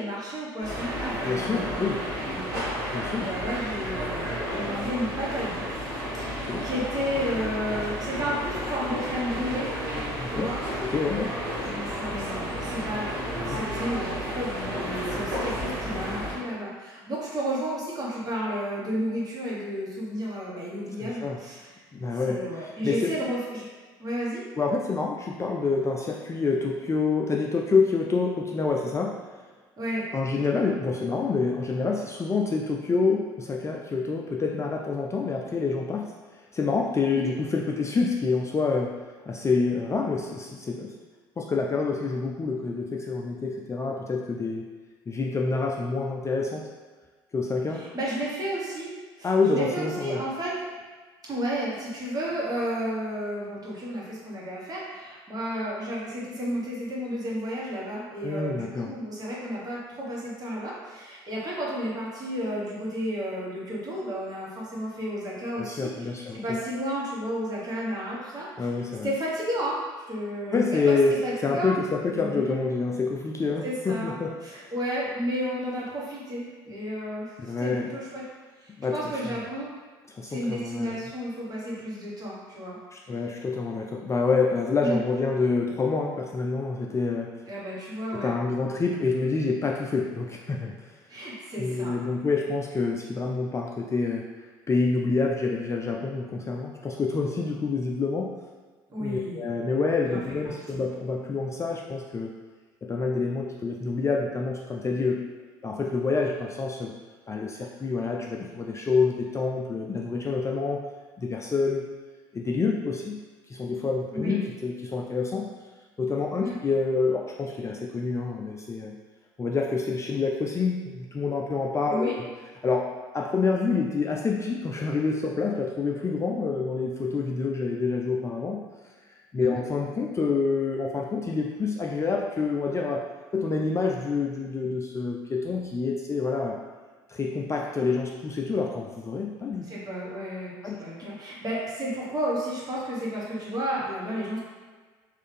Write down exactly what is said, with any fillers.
Marché au poisson. Bien sûr, oui. Bien sûr. On avait une pâte à qui était, euh, c'était un peu comme en crème brûlée. Oui, oui. Donc je te rejoins aussi quand tu parles de nourriture et de souvenirs bah, inoubliables. Bah ouais. Et j'essaie de refaire. Ouais, vas-y. Ouais, en fait, c'est marrant que tu parles de- d'un circuit euh, Tokyo. T'as dit Tokyo, Kyoto, Okinawa, c'est ça? Ouais. En général, bon, c'est marrant, mais en général, c'est souvent, tu sais, Tokyo, Osaka, Kyoto, peut-être Nara de temps en temps, mais après, les gens partent. C'est marrant que tu du coup fait le côté sud, ce qui est en soi euh, assez rare. Mais c'est- c'est- c'est- je pense que la période aussi joue beaucoup, le, le fait que c'est en été, et cetera. Peut-être que des villes comme Nara sont moins intéressantes que Osaka. Bah, je l'ai fait aussi. Ah oui, Je dans l'ai un fait second temps, aussi. ouais. En fait, ouais, si tu veux, euh, bon, Tokyo, on a fait ce qu'on avait à faire. Moi, j'avais- c'était c'est mon, c'était mon deuxième voyage là-bas. Et euh, Hum, du d'accord. coup, c'est vrai qu'on n'a pas trop passé de temps là-bas. Et après, quand on est parti euh, du côté euh, de Kyoto, bah, on a forcément fait Osaka Bien sûr, aussi. bien sûr, C'est pas ok. si loin, tu vois, Osaka, Nara, tout ça. Ouais, oui, c'est vrai. C'était fatigant, hein. Je te, Ouais, je sais pas si c'est c'était c'est un peu, fatigant. c'est un peu cardio, comme on dit, hein, c'est compliqué, hein. C'est ça. Ouais, mais on en a profité. Et euh, c'était Ouais, plutôt chouette. Je bah, de toute pense que le façon, de Japon, toute façon, c'est une quand, ouais, destination où il faut passer plus de temps, tu vois. je ouais, je suis totalement d'accord. Bah ouais, bah, là, j'en Mm. reviens de trois mois, hein, personnellement. C'était euh, Ah bah, tu vois, c'était ouais. un grand trip et je me dis, j'ai pas tout fait. Donc, C'est et ça. donc ouais, je pense que si vraiment on part côté euh, pays inoubliable, j'irais déjà le Japon me concernant. Je pense que toi aussi, du coup, visiblement. Mais, Oui, euh, mais ouais, donc j'en fais même si on va, partie. on va plus loin que ça, je pense qu'il y a pas mal d'éléments qui peuvent être inoubliables, notamment, comme tu as dit, le- bah, en fait, le voyage, dans le sens, euh, bah, le circuit, voilà, tu vas découvrir des choses, des temples, de la nourriture notamment, des personnes, et des lieux aussi, qui sont des fois connus, qui, Oui. te- qui sont intéressants. Notamment un qui Mm. est, euh, alors, je pense qu'il est assez connu, hein, mais c'est, euh, on va dire que c'est le Shibuya Crossing, tout le monde un peu en parle. Oui. Alors, à première vue, il était assez petit quand je suis arrivé sur place, je l'ai trouvé plus grand euh, dans les photos, vidéos que j'avais déjà vues auparavant. Mais en fin Mhm. de compte, heu, en fin de compte, il est plus agréable que, on va dire, heu, en fait, on a une image du du de de ce piéton qui est, tu sais, voilà, très compact, les gens se poussent et tout, alors qu'en vrai, pas du tout, C'est pas, ouais, pas c'est du pas le tout. cas. Ben, c'est pourquoi aussi, je pense que c'est parce que tu vois, là-bas, les gens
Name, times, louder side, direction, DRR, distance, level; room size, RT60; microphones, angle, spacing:
voice 1, 0.0-5.8 6.1-9.7 10.3-10.8 11.6-13.2 13.4-21.7 22.2-23.7 24.0-24.4 29.8-30.1 37.1-37.3 47.7-48.9 49.2-50.6 51.2-68.7 69.0-69.8 70.1-71.8 72.0-72.6 73.6-78.3 78.6-79.7 80.2-82.8 84.8-85.0 87.5-88.3 91.1-91.9 98.9-99.4 100.1-100.8 114.1-114.4 116.4-116.6 121.9-122.2 129.4-129.6 139.6-140.5 140.8-144.4, equal, 35° right, -5 dB, 1.3 m, -32 dB
sound 1, 0.6-16.3, equal, 90° right, 1.2 m, -32 dB
voice 2, 1.2-2.0 2.9-3.3 6.4-6.7 10.2-10.5 10.8-11.3 12.9-13.2 13.5-13.6 21.0-21.4 21.9-23.1 24.6-29.1 30.1-36.1 36.5-38.9 39.3-40.9 41.4-44.6 45.1-46.7 47.3-47.8 49.2-50.2 58.2-58.9 65.6-66.6 68.6-69.1 70.5-74.3 77.4-78.0 78.8-78.9 79.2-79.4 80.1-81.0 82.9-87.3 88.1-90.7 91.6-94.2 94.7-98.3 99.0-102.4 102.8-105.3 105.6-106.9 107.3-110.9 111.2-111.9 112.3-113.2 113.5-115.5 116.0-119.0 119.4-122.2 122.6-128.6 129.3-133.1 133.3-136.6 137.1-139.7 140.6-140.8, left 4 dB, 25° left, 0 dB, 0.4 m, -27 dB
3.2 x 2.6 x 3.3 m, 1.4 s
hypercardioid pair, 60°, 12 cm